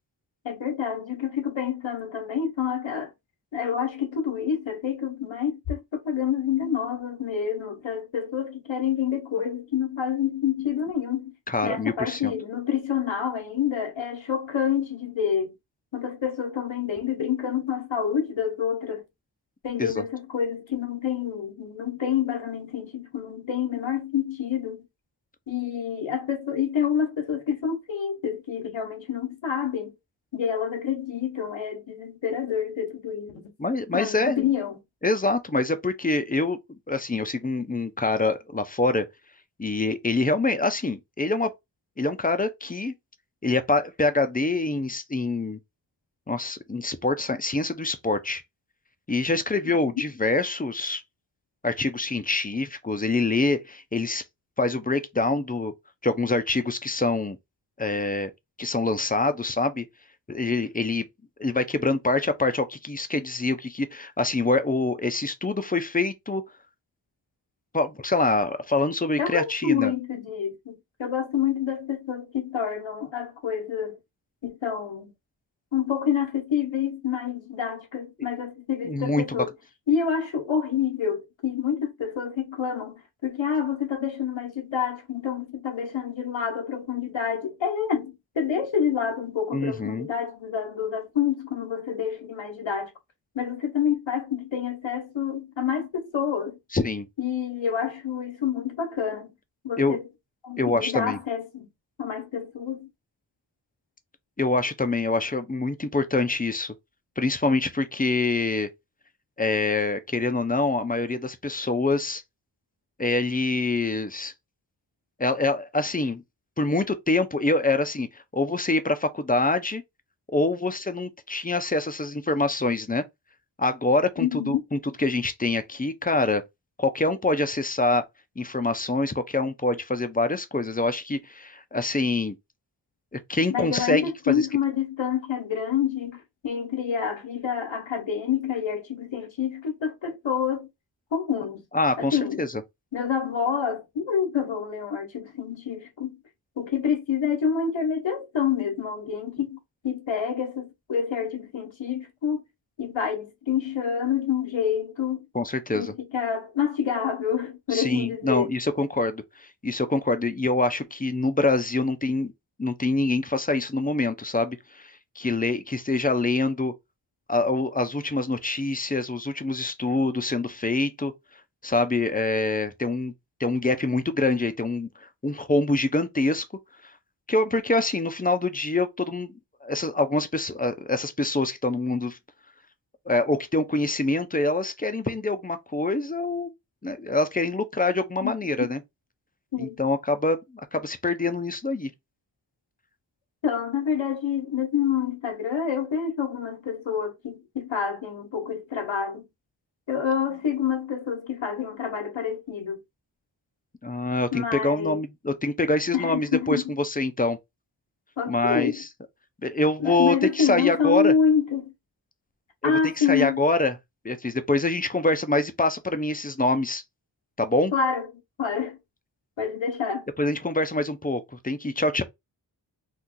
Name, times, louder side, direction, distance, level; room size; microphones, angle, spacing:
voice 1, 0.4-3.1 3.5-11.3 11.6-15.5 15.9-19.0 19.6-24.9 25.5-29.9 30.3-33.4 33.9-34.8 49.6-49.9 69.2-74.0 74.4-75.1 75.7-79.5 79.9-92.9 93.3-96.6 97.2-99.3 99.6-100.0 100.4-101.7 102.0-102.9 124.2-124.6 133.5-140.7 141.1-141.6 142.0-142.4 142.9-146.2 146.6-149.6 149.8-152.4 152.8-155.3 155.7-158.5 188.2-188.3 188.6-188.7 189.5-189.8 193.4-199.3 199.9-202.8 204.3-205.0 205.9-206.6 208.2-208.8 209.8-211.7 212.6-213.5 217.7-218.1 218.4-218.8 219.4-220.1, left 8 dB, 85° left, 1.1 m, -27 dB
voice 2, 11.5-12.3 19.8-20.0 33.6-34.4 35.0-36.6 36.9-39.1 39.6-41.5 42.0-42.9 43.4-45.6 46.3-48.4 49.1-51.0 51.6-54.2 54.6-55.7 56.0-57.4 57.8-58.3 58.6-59.8 60.3-61.1 61.4-66.4 67.7-69.9 78.9-79.5 89.5-90.1 96.7-97.1 99.8-100.0 100.6-101.2 104.4-106.7 107.2-108.7 109.4-112.2 113.0-114.3 115.2-116.2 116.6-118.1 118.3-119.8 120.3-123.0 123.6-126.4 126.8-128.0 128.4-132.3 133.1-134.0 134.3-134.4 141.7-142.5 155.3-155.9 157.7-162.3 162.6-166.7 167.3-171.1 171.6-173.1 173.4-176.4 177.3-179.3 179.6-182.2 183.1-186.5 186.8-188.8 189.6-191.9 203.8-207.4 208.3-208.9 209.4-211.1 212.6-213.7 214.0-216.8 217.4-217.7 220.2-222.0, left 2 dB, 20° left, 0.5 m, -25 dB
2.8 x 2.4 x 3.7 m
wide cardioid pair, 60°, 45 cm